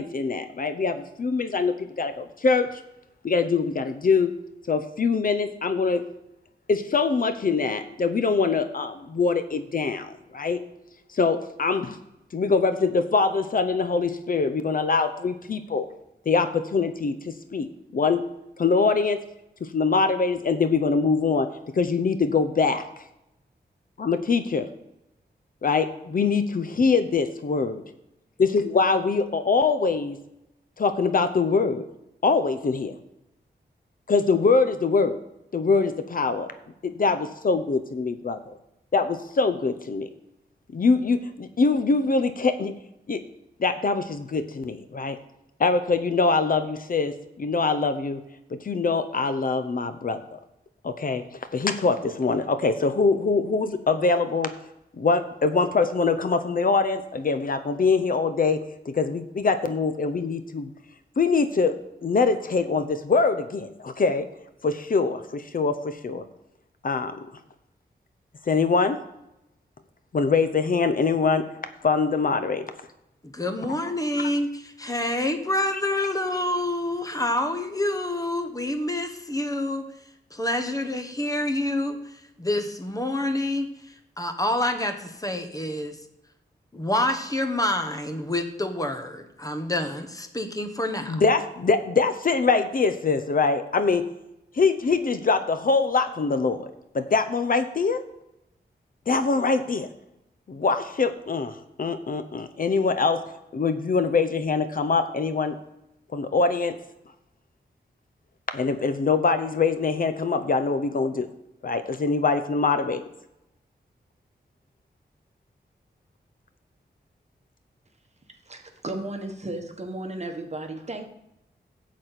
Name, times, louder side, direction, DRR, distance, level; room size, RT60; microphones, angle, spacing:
voice 1, 0.0-2.8 3.2-4.4 4.7-6.1 6.7-10.6 11.1-12.0 12.3-15.8 16.3-17.7 17.9-18.2 18.6-19.2 19.7-21.5 21.7-22.8 24.0-24.7 25.6-27.8 28.4-30.2 30.8-31.9 32.2-33.0 34.1-35.2 35.5-36.5 36.8-38.4 38.9-40.1 40.7-42.8 43.1-43.2 43.6-45.2 45.6-48.2 48.5-50.4 50.8-54.5 54.9-58.6 58.9-60.7 61.2-61.8 62.0-64.3 64.6-66.2 66.8-67.2 68.5-69.0 70.1-71.5 71.8-72.7 74.2-74.3 91.1-94.1 94.5-98.0 99.1-99.9 100.5-103.2 103.5-105.6 106.1-106.8 108.5-111.3 111.6-113.0, left 4 dB, 50° left, 9 dB, 0.7 m, -23 dB
voice 2, 73.2-79.8 80.3-86.0 86.7-91.2, left 1 dB, 20° left, 6 dB, 1.0 m, -27 dB
voice 3, 118.5-121.1, right 2 dB, 40° right, 5 dB, 1.2 m, -34 dB
12.0 x 4.2 x 8.1 m, 0.86 s
wide cardioid pair, 115°, 18 cm